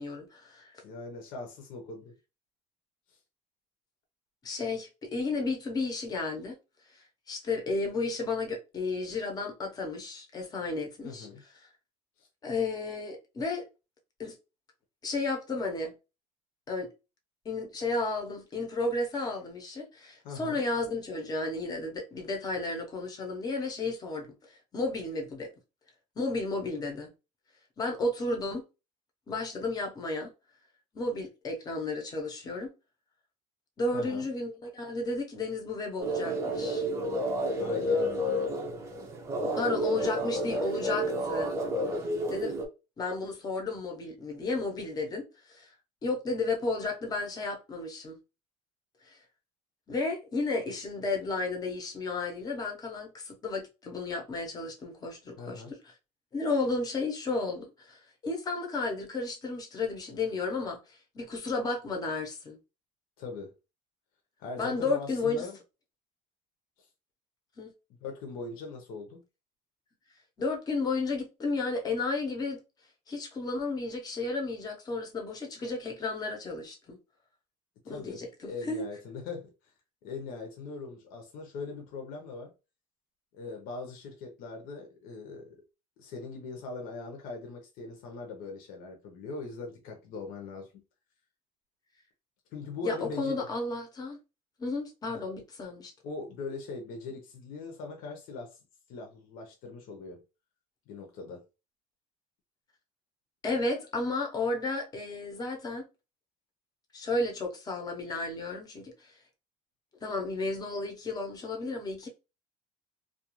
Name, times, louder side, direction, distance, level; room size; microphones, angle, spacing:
voice 1, 0.0-0.7 4.4-6.6 6.9-11.3 12.4-13.6 14.2-14.3 15.0-15.9 16.7-16.9 17.4-25.5 26.2-27.1 27.8-28.6 29.3-30.3 30.9-32.7 33.8-36.8 39.6-41.5 41.9-42.0 42.3-42.6 43.0-45.7 46.0-48.2 49.0-49.2 49.9-55.8 56.3-62.6 64.6-65.5 67.6-67.7 70.4-72.6 73.1-77.0 77.8-78.9 92.8-94.2 94.6-95.9 103.4-105.9 106.9-109.1 110.0-112.1, left 3 dB, 25° left, 0.7 m, -33 dB
voice 2, 0.8-2.1 3.1-3.2 11.0-11.4 12.2-12.3 20.2-20.6 33.9-34.3 37.6-38.3 55.4-55.7 63.2-63.5 64.4-65.6 68.0-69.2 77.8-79.7 80.0-82.5 83.3-85.6 86.0-90.8 92.5-93.5 95.1-95.2 96.0-98.6 98.9-100.2 100.9-101.4, left 3 dB, 70° left, 0.7 m, -41 dB
sound 1, 36.0-42.7, equal, 20° right, 0.5 m, -30 dB
2.4 x 2.3 x 3.0 m
cardioid pair, 145°, 15 cm